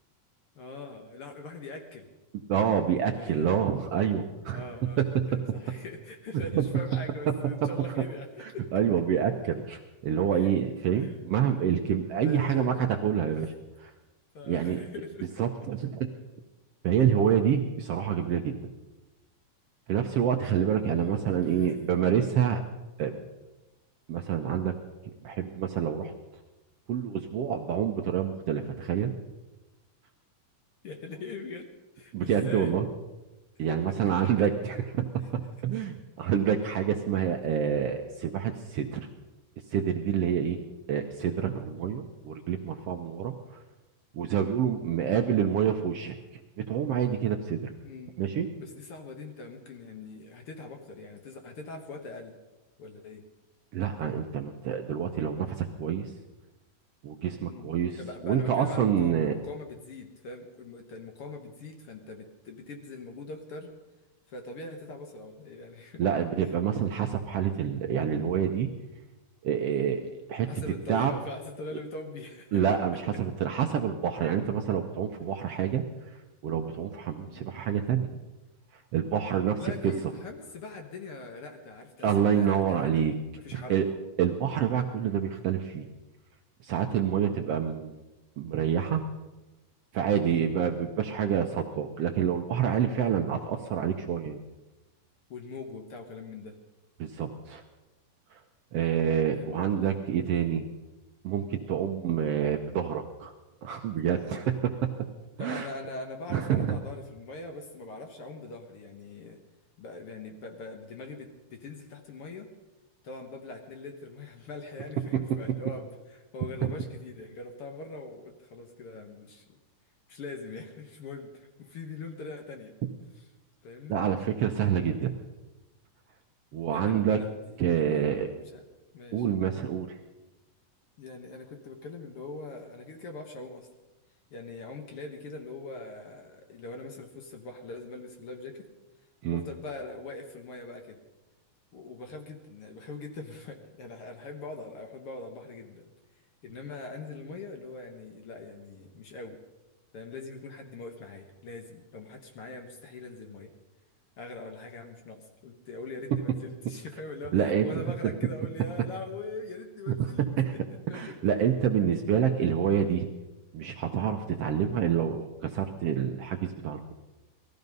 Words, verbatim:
اه لا، الواحد بياكل. اه بياكل، اه ايوه. اه اه صح. لا مش فاهم حاجه، بس ان شاء الله خير يعني. ايوه بياكل، اللي هو ايه، فاهم؟ مهما الكم اي حاجه معاك هتاكلها يا باشا. آه. يعني بالظبط. فهي الهوايه دي بصراحه جميله جدا. في نفس الوقت خلي بالك انا اه مثلا ايه بمارسها. آه، مثلا عندك، بحب مثلا لو رحت كل اسبوع بعوم بطريقه مختلفه، تخيل. يعني ايه بجد؟ بجد ازاي؟ والله. يعني مثلا عندك عندك حاجه اسمها آه، سباحه الصدر. الصدر دي اللي هي ايه، آه، صدرك في الميه ورجليك مرفوعه من ورا، وزي ما بيقولوا مقابل الميه في وشك، بتعوم عادي كده بصدرك. مم. ماشي. بس دي صعبه دي، انت ممكن يعني هتتعب اكتر، يعني هتز- هتتعب في وقت اقل ولا ايه؟ لا انت ما بت- دلوقتي لو نفسك كويس وجسمك مم. كويس بقى بقى انا وانت بتكلم على اصلا. المقاومه، المقاومه بتزيد، فاهم؟ الم- انت المقاومه بتزيد، فانت بت... بتبذل مجهود اكتر، فطبيعي هتتعب اسرع ولا ايه يعني؟ لا بتبقى مثلا حسب حاله ال... يعني الهوايه دي، آه، حته حسب الطريقه، التعب. فحسب الطريقه اللي بتقوم بيها. لا مش حسب الت- حسب البحر. يعني انت مثلا لو بتعوم في بحر حاجه، ولو بتعوم في حمام سباحه حاجه تانية. البحر نفس لا اكيد القصه. حمام السباحه الدنيا، لا انت عارف تحس الله ان عارف ينور انت عليك. مفيش ال- حركه. البحر بقى كل ده بيختلف فيه. ساعات الميه تبقى م- مريحه، فعادي ما بيبقاش حاجه صدقك. لكن لو البحر عالي فعلا هتاثر عليك شويه. والموج وبتاع وكلام من ده. بالظبط. آه ايوه ايوه وعندك ايه تاني؟ ممكن تعوم آه بظهرك. بجد. لا انا انا انا بعرف ارفع ظهري في الميه، بس ما بعرفش اعوم بظهري يعني. ب... يعني ب... ب... دماغي بت... بتنزل تحت الميه. طبعا ببلع اتنين لتر ميه على الملح يعني، فاهم؟ فاللي هو ب- ما بجربهاش كتير يعني، جربتها مره وقلت خلاص كده، مش مش لازم يعني. مش مهم، في مليون طريقه تانية، لا فاهمني؟ على فكره سهله جدا. يعني وعندك لا دي دي آه اه مش عارف. قول ماشي. مثلا، قول. يعني انا كنت بتكلم اللي هو انا كده كده ما بعرفش اعوم اصلا. يعني عوم كلابي كده، اللي هو لو انا مثلا في وسط البحر لازم البس اللايف جاكيت، مم. وافضل بقى واقف في الميه بقى كده. و- وبخاف جدا يعني، بخاف جدا من الميه يعني. انا احب اقعد على احب اقعد على البحر جدا، انما انزل الميه اللي هو يعني لا يعني مش قوي، فاهم؟ لازم يكون حد موقف معايا، لازم لو ما حدش معايا مستحيل انزل ميه. اغرق ولا حاجه يا عم مش ناقصه، قلت اقول يا ريتني ما نزلتش. فاهم اللي هو لا انت وانا بغرق كده اقول يا لهوي يا ريتني ما نزلت. فاهم؟ لا انت بالنسبه لك الهوايه دي مش هتعرف تتعلمها الا لو كسرت الحاجز بتاع الخوف.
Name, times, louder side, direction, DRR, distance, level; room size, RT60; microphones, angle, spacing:
voice 1, 0.6-2.1 3.0-3.5 4.5-8.3 8.5-8.7 10.3-10.5 10.9-11.1 12.2-12.9 14.3-15.3 20.9-21.7 30.8-31.7 32.0-32.8 33.7-34.1 47.8-48.2 48.6-52.4 52.8-53.2 57.4-57.7 58.0-63.7 64.3-66.0 66.4-66.5 69.9-70.1 70.5-72.8 77.3-77.5 79.6-83.0 83.4-83.9 87.0-87.2 90.1-90.8 92.8-93.2 95.3-96.6 99.2-99.9 105.4-109.4 109.8-112.5 113.0-119.6 120.1-122.7 123.6-124.0 126.7-128.0 128.3-128.6 128.9-129.3 131.0-133.7 134.3-138.7 139.3-141.0 141.7-145.9 146.4-149.4 149.9-153.5 154.2-160.2 160.5-160.6 160.9-161.2, left 3 dB, 55° left, 5 dB, 1.8 m, -42 dB
voice 2, 2.5-4.6 5.0-5.4 6.5-6.6 8.4-13.5 13.8-13.9 14.5-14.8 15.4-16.1 16.8-18.5 19.9-22.6 23.0-23.2 24.1-24.7 25.2-26.1 26.9-29.1 32.1-32.9 33.6-35.1 35.3-39.1 39.7-40.6 40.9-43.6 44.1-46.2 46.6-47.7 48.2-48.5 53.7-56.1 57.0-59.3 66.0-68.7 69.4-70.0 70.3-70.5 70.9-71.1 72.5-78.2 78.7-79.9 82.0-83.1 83.5-83.9 84.2-85.8 86.6-88.0 88.4-89.0 89.9-94.4 97.0-97.6 98.3-98.4 98.7-100.7 101.2-103.3 103.6-104.7 105.4-105.7 106.3-106.8 115.1-115.2 116.6-116.7 123.9-125.1 126.5-127.2 127.6-128.3 129.1-130.0 139.2-139.4 157.3-158.1 160.4-160.5 160.9-163.1 163.5-166.9, right 8 dB, 75° right, 5 dB, 1.4 m, -27 dB
19.0 x 14.0 x 5.3 m, 1.1 s
omnidirectional pair, 3.7 m